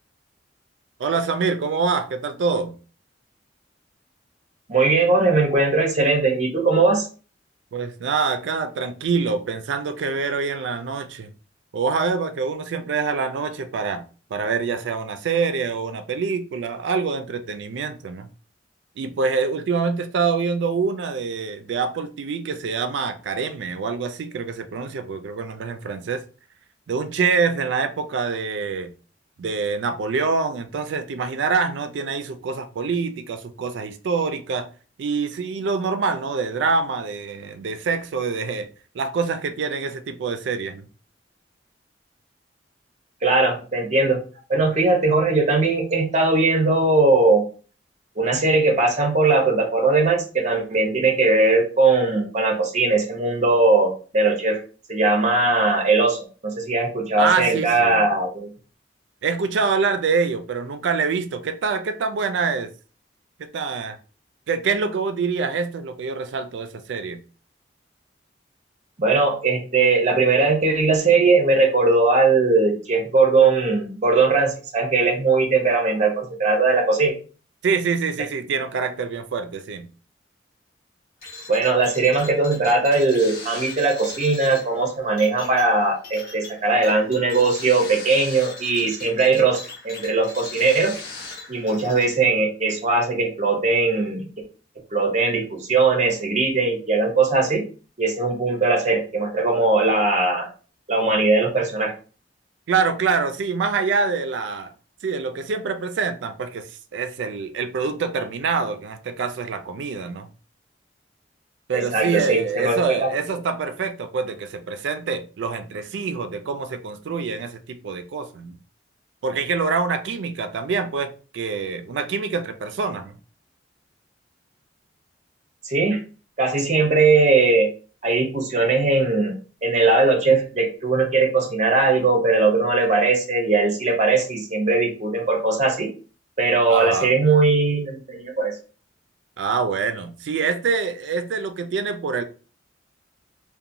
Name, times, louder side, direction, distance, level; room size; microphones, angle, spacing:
voice 1, 1.0-2.7 7.7-11.3 11.7-14.0 14.3-18.3 19.0-26.2 26.9-28.9 29.4-34.7 35.0-38.7 38.9-40.9 57.2-58.0 59.2-62.7 63.5-64.0 64.5-67.2 77.6-79.9 102.7-104.7 105.0-106.7 106.9-110.3 111.7-118.6 119.2-123.1 136.7-137.1 139.4-142.2, right 5 dB, 80° right, 0.4 m, -25 dB
voice 2, 4.7-7.1 43.2-44.2 44.5-47.4 48.2-54.6 54.9-58.5 69.0-77.2 81.5-90.9 91.5-94.3 94.9-97.6 98.0-100.5 100.9-101.9 111.7-113.1 125.6-126.0 126.4-127.7 128.0-129.3 129.6-135.9 136.4-138.5, right 3 dB, 40° right, 0.7 m, -19 dB
sound 1, 81.2-92.1, left 3 dB, 55° left, 0.9 m, -39 dB
2.9 x 2.1 x 2.5 m
head